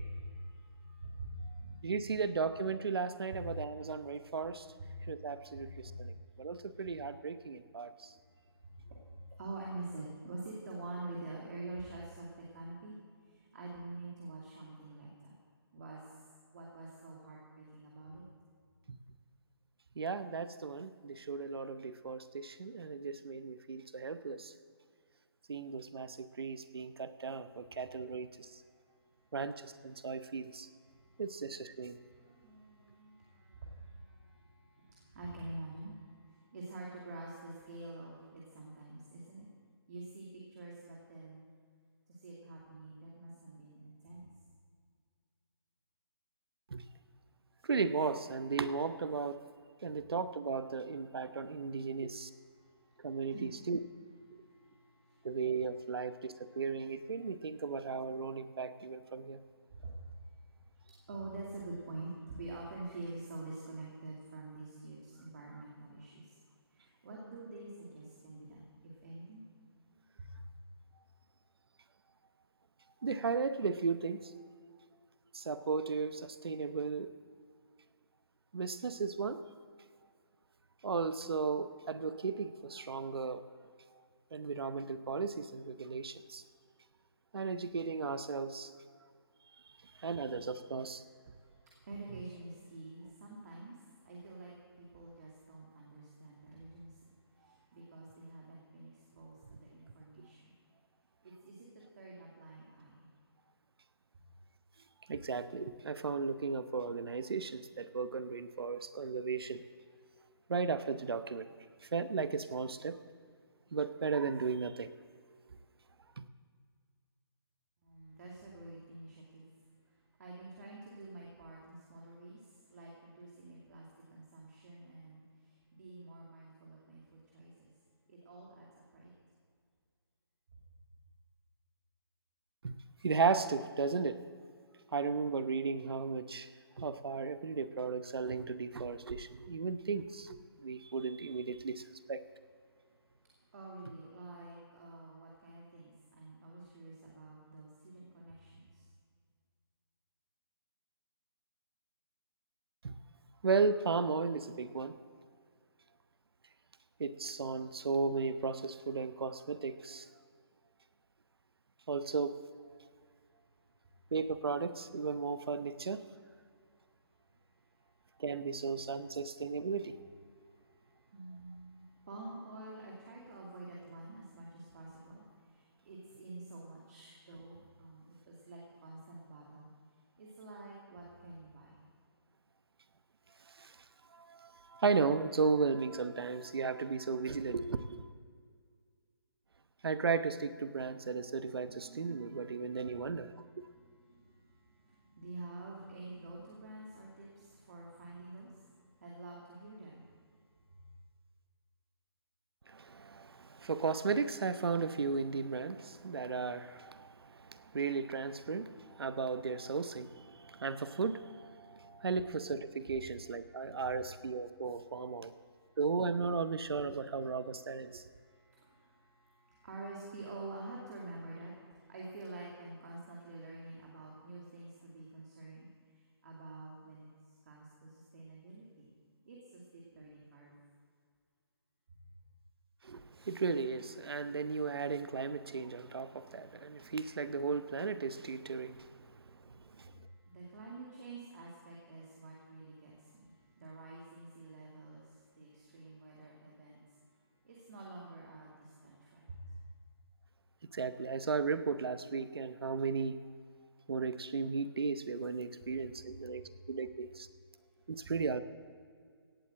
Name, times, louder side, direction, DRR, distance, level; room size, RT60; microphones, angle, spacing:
voice 1, 0.0-2.5 3.3-3.8 4.8-5.0 5.5-6.3 6.8-6.9 8.6-15.4 15.7-16.0 16.5-18.2 28.9-29.3 29.9-30.3 30.5-31.2 31.7-39.5 39.9-41.5 42.1-44.3 52.5-53.6 54.3-55.4 56.1-56.8 57.2-57.3 59.7-60.0 61.1-66.4 66.7-69.5 70.2-70.4 89.9-90.1 91.3-100.5 101.2-103.1 117.8-119.5 119.8-127.7 128.1-128.7 128.9-129.1 130.5-130.6 142.7-142.9 143.5-148.9 167.5-168.2 170.3-179.7 180.2-181.8 192.5-200.1 200.7-200.9 213.6-213.9 215.2-215.8 217.7-227.1 227.4-228.9 229.2-230.6 239.5-249.6 255.6-255.7 256.3-256.5 258.0-258.1, right 2 dB, 40° right, -3 dB, 2.4 m, -48 dB
voice 2, 1.8-4.7 5.1-8.1 18.9-19.0 20.0-24.5 25.5-28.6 29.3-30.7 31.2-32.0 46.7-46.8 47.6-49.4 49.8-52.3 53.0-53.8 55.2-59.4 73.0-74.3 75.3-77.1 78.5-79.4 80.8-83.4 84.3-86.4 87.3-88.7 90.0-91.0 105.1-109.6 110.5-111.5 111.9-113.0 113.7-114.9 116.2-116.3 132.6-132.8 133.0-134.2 134.9-136.5 136.8-141.8 142.1-142.2 152.8-152.9 153.4-155.0 157.0-160.1 161.9-162.4 164.1-166.0 168.2-170.0 183.5-183.8 184.1-188.0 189.8-193.4 202.7-215.3 215.8-218.0 232.8-239.9 250.7-253.2 253.9-257.3 257.9-258.4, right 5 dB, 65° right, 12 dB, 0.8 m, -35 dB
17.0 x 8.4 x 7.6 m, 2.1 s
hypercardioid pair, 165°, 14 cm